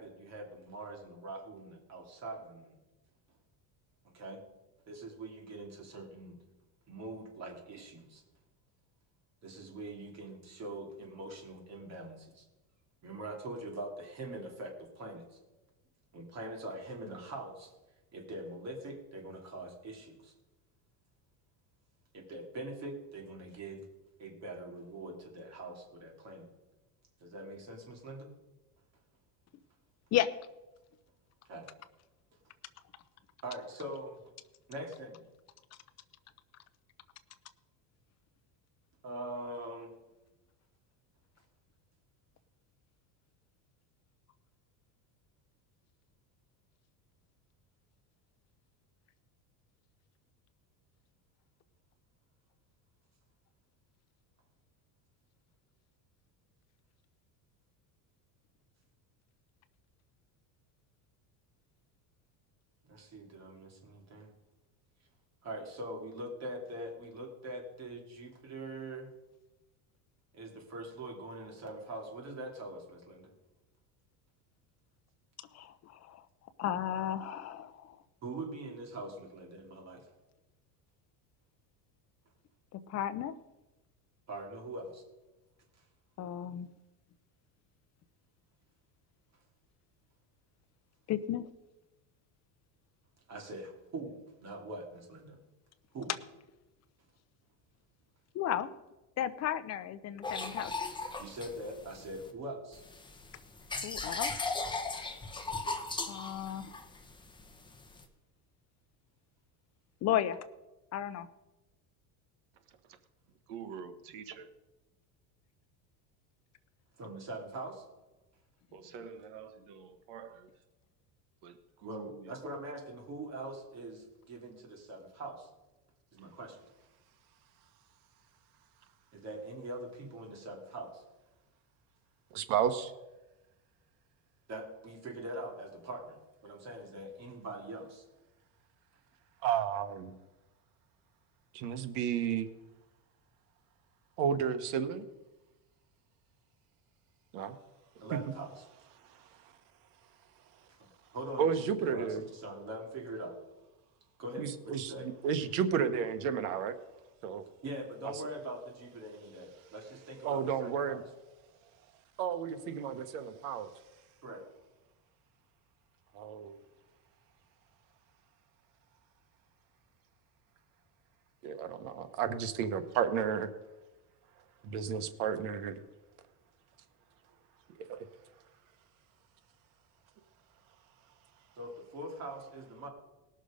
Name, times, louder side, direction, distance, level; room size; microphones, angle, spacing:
voice 1, 0.0-2.8 4.0-4.5 4.9-6.4 6.9-8.2 9.4-12.5 13.0-15.4 16.1-17.7 18.1-20.3 22.1-23.8 24.2-26.5 27.2-28.3 31.5-31.7 33.4-34.2 34.7-35.3 39.0-40.0 62.9-64.3 65.4-69.1 70.3-73.3 78.2-80.1 84.3-85.0 93.3-95.4 95.9-96.1 101.2-102.8 117.0-117.9 121.8-125.5 126.1-126.6 129.1-131.0 134.5-138.0 148.0-148.6 150.7-150.9 151.1-153.4 154.2-155.1 157.6-161.0 164.2-164.4 181.6-182.9, right 1 dB, 35° right, 2.9 m, -43 dB
voice 2, 75.5-76.2 76.6-78.0 82.7-83.3 86.2-86.7 91.1-91.5 98.3-98.7 99.2-100.7 103.8-104.3 106.1-106.7 110.0-110.4 110.9-111.3, left 11 dB, 35° left, 0.6 m, -33 dB
sound 1, 100.2-102.3 102.7-108.0, left 3 dB, 10° left, 0.9 m, -38 dB
voice 3, 112.5-113.0 113.5-114.5 118.7-120.5 121.4-122.3, right 6 dB, 60° right, 1.5 m, -47 dB
voice 4, 132.3-132.9 139.4-140.2 141.5-142.5 144.2-145.0 147.3-147.6 148.1-148.2 151.4-152.2 154.4-156.8 157.2-157.4 158.0-158.1 160.2-161.0 162.2-163.7 166.1-166.5 171.4-173.5 174.6-175.8 177.8-178.1, right 8 dB, 85° right, 1.3 m, -32 dB
18.5 x 6.4 x 5.1 m
cardioid pair, 145°, 45 cm